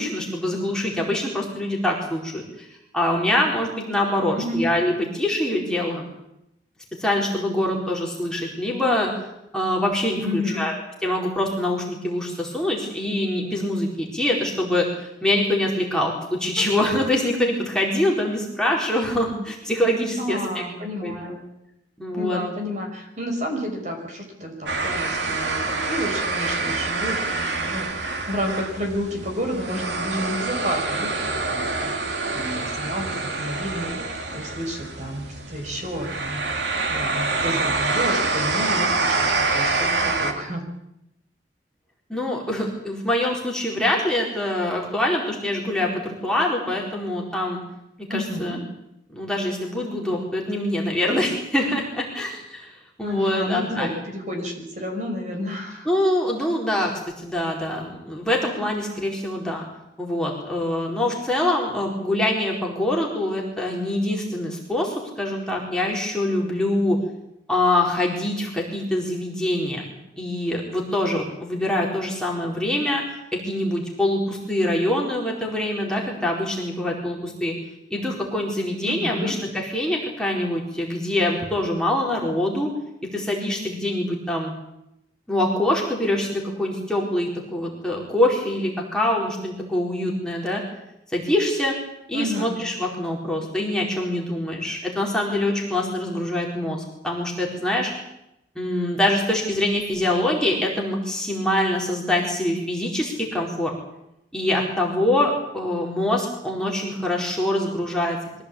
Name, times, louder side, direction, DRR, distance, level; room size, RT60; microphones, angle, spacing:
voice 1, 0.0-2.7 2.9-6.1 7.0-9.1 9.5-20.4 21.0-21.4 22.0-22.4 42.1-47.6 48.1-48.6 49.1-52.7 53.0-53.9 55.9-59.6 60.0-67.0 67.5-69.8 70.2-73.0 73.3-77.5 77.9-82.7 83.1-84.5 85.3-90.6 91.1-91.7 92.1-97.9 98.5-103.7 104.3-108.2, left 1 dB, 5° left, -3 dB, 4.4 m, -24 dB
voice 2, 10.2-10.6 20.2-21.4 22.1-36.6 36.9-40.7 48.1-48.6 53.0-55.9 78.8-79.4 92.1-92.5, equal, 40° right, 3 dB, 5.3 m, -30 dB
Long Fuzz A, 24.7-40.3, right 3 dB, 70° right, 2.8 m, -26 dB
24.0 x 16.0 x 8.6 m, 0.83 s
head